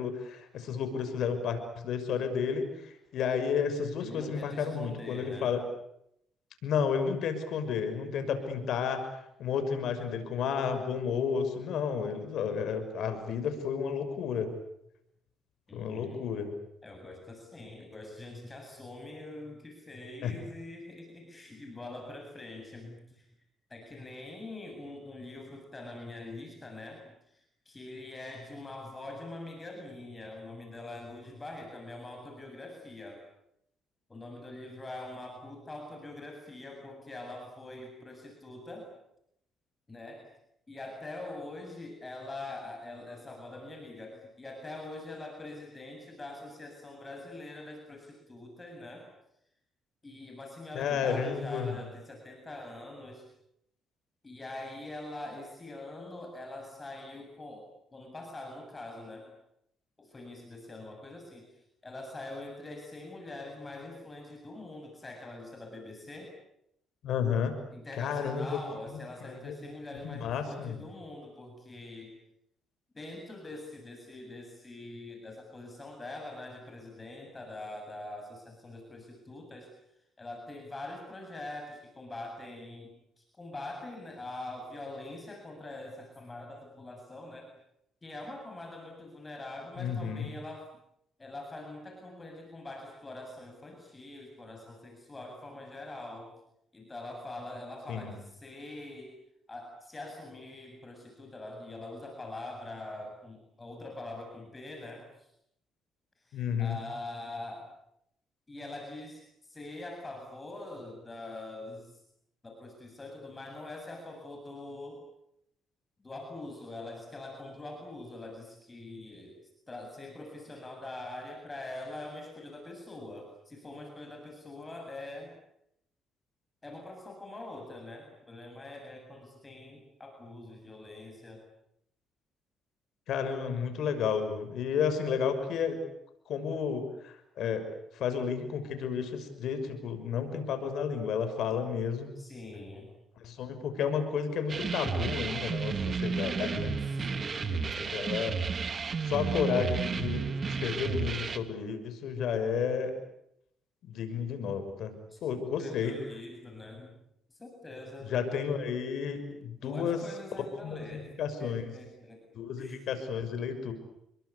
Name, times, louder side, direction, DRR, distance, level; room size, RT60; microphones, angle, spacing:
voice 1, 0.0-5.6 6.6-9.1 9.4-14.5 15.7-16.5 20.2-20.3 50.7-51.8 67.0-67.5 68.0-68.6 68.9-69.6 70.0-70.8 89.8-90.3 97.9-98.2 106.3-106.8 133.1-135.8 136.3-142.1 143.2-146.8 147.4-148.4 149.0-153.0 153.8-154.9 155.2-156.0 158.0-160.0 160.6-161.7 162.3-163.7, left 6 dB, 75° left, 8 dB, 6.2 m, -32 dB
voice 2, 4.0-5.6 15.7-16.2 16.8-23.3 23.7-33.2 34.1-38.9 39.9-40.3 40.7-49.1 50.0-53.3 54.2-59.3 60.0-66.3 67.7-72.2 72.9-79.7 80.2-87.5 88.0-90.7 91.2-96.3 96.7-99.1 99.5-105.3 106.2-107.7 108.5-112.0 112.4-115.0 116.0-119.4 119.7-125.3 126.6-131.4 142.2-142.9 146.8-147.7 155.1-155.2 155.6-156.9 157.3-158.1 159.6-161.1 161.4-162.2 162.6-163.0, left 2 dB, 25° left, 3 dB, 7.7 m, -44 dB
sound 1, 144.5-151.4, right 5 dB, 40° right, 2.1 m, -32 dB
29.5 x 23.5 x 8.4 m, 0.77 s
cardioid pair, 90°, 0 cm